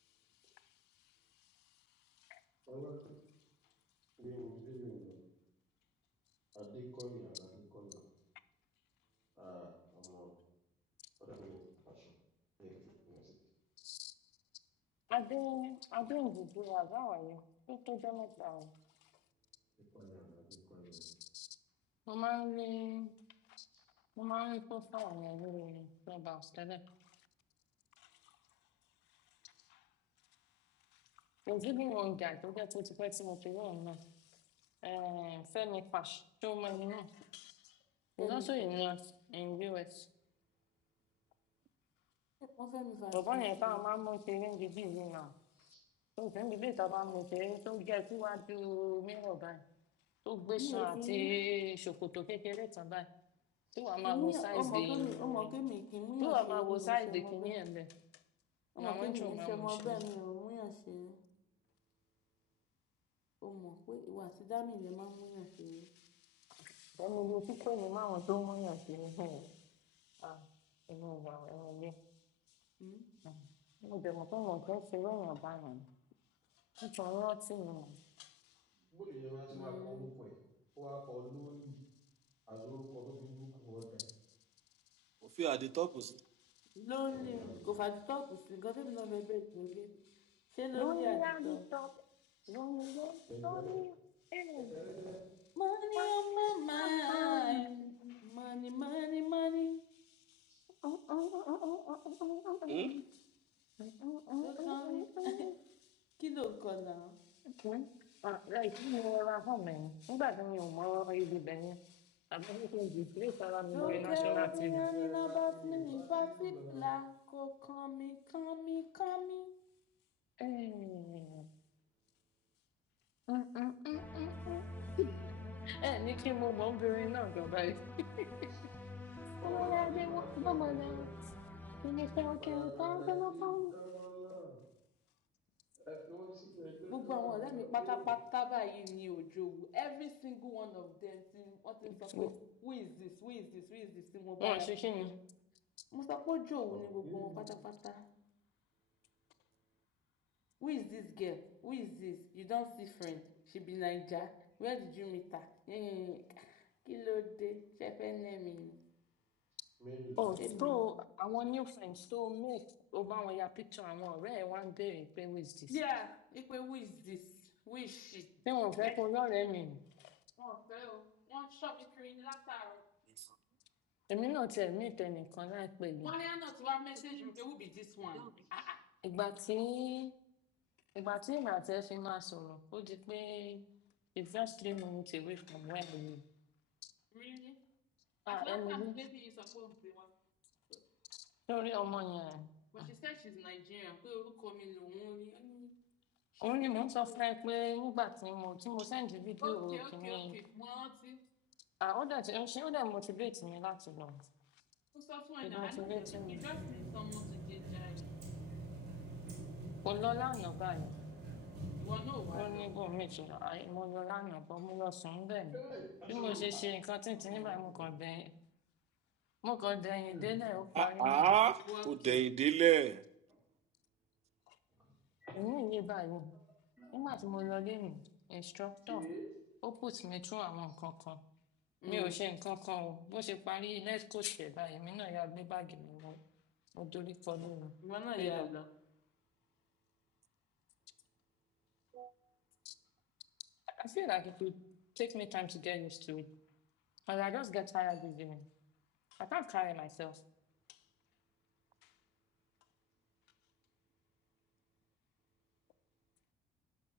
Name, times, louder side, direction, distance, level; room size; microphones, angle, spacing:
voice 1, 2.7-3.1 4.2-5.2 6.5-8.0 9.4-10.3 11.2-12.1 12.6-13.3 19.9-21.0 23.7-23.8 45.5-45.8 53.7-53.9 78.9-80.3 80.8-81.8 82.5-84.0 87.1-87.8 93.3-93.7 94.6-95.2 113.8-114.5 114.7-116.9 128.5-128.6 129.4-131.1 132.4-134.6 135.9-138.0 146.7-147.5 159.8-160.7 178.5-178.7 215.5-216.6 217.3-217.9 220.1-220.3 223.3-223.4 225.2-225.5 226.8-227.5 228.9-229.2 230.7-230.8, equal, 10° right, 3.5 m, -49 dB
voice 2, 13.8-14.1 15.1-18.7 21.0-21.5 22.1-23.1 23.5-23.7 24.2-26.8 29.7-29.8 31.5-34.0 34.8-37.6 38.2-40.1 43.1-45.3 46.2-49.6 50.3-53.1 53.8-55.6 56.2-57.9 58.8-60.0 65.7-66.1 66.5-69.6 70.2-70.5 70.9-72.0 73.2-73.5 73.8-75.9 76.8-78.3 90.8-91.9 92.5-93.9 94.3-94.7 96.0-97.7 98.0-98.2 100.8-103.0 103.8-105.6 107.4-107.9 108.2-112.0 112.3-114.8 120.4-121.5 123.3-124.6 125.0-128.5 129.4-131.1 131.8-133.7 142.1-142.3 144.4-145.1 160.2-162.6 162.9-165.8 168.5-170.2 174.1-176.1 179.0-180.1 181.0-183.6 184.2-186.2 186.8-186.9 188.3-189.0 189.5-189.6 191.1-192.5 192.8-192.9 196.4-200.4 201.8-204.2 205.4-206.5 209.8-211.0 212.3-215.6 216.1-218.3 219.4-221.3 225.4-226.3 226.9-228.0 228.3-229.1 229.6-231.2 231.9-236.2 236.7-237.7 238.2-238.5 242.7-242.8 243.8-244.5 245.0-246.3 247.1-248.4 249.1-250.2, left 15 dB, 90° left, 0.5 m, -40 dB
voice 3, 42.6-43.8 50.6-51.3 54.0-57.6 58.8-61.2 63.4-65.9 72.8-73.0 79.5-80.1 86.8-89.9 90.5-91.6 95.6-97.9 98.2-99.8 104.4-105.5 106.2-107.2 113.7-119.5 136.9-142.3 142.6-144.7 145.0-145.1 145.9-148.1 150.6-154.3 154.6-158.8 160.4-160.9 161.9-162.0 165.7-167.2 167.7-168.3 168.8-168.9 170.4-172.8 176.0-178.2 178.5-178.8 187.1-187.6 188.3-190.1 190.7-190.8 192.7-195.8 196.3-197.2 199.4-201.2 204.9-208.1 211.8-212.7 216.3-216.4 221.7-222.2 231.8-232.2 237.8-238.6, left 10 dB, 55° left, 0.8 m, -42 dB
voice 4, 85.4-86.1 102.7-102.9 178.1-178.3 220.8-221.6 221.9-223.0 241.9-242.1, right 10 dB, 40° right, 0.4 m, -31 dB
sound 1, 123.9-132.4, left 1 dB, 10° left, 0.9 m, -48 dB
sound 2, 205.7-213.9, right 1 dB, 75° right, 4.6 m, -46 dB
11.5 x 5.8 x 6.1 m
cardioid pair, 110°, 17 cm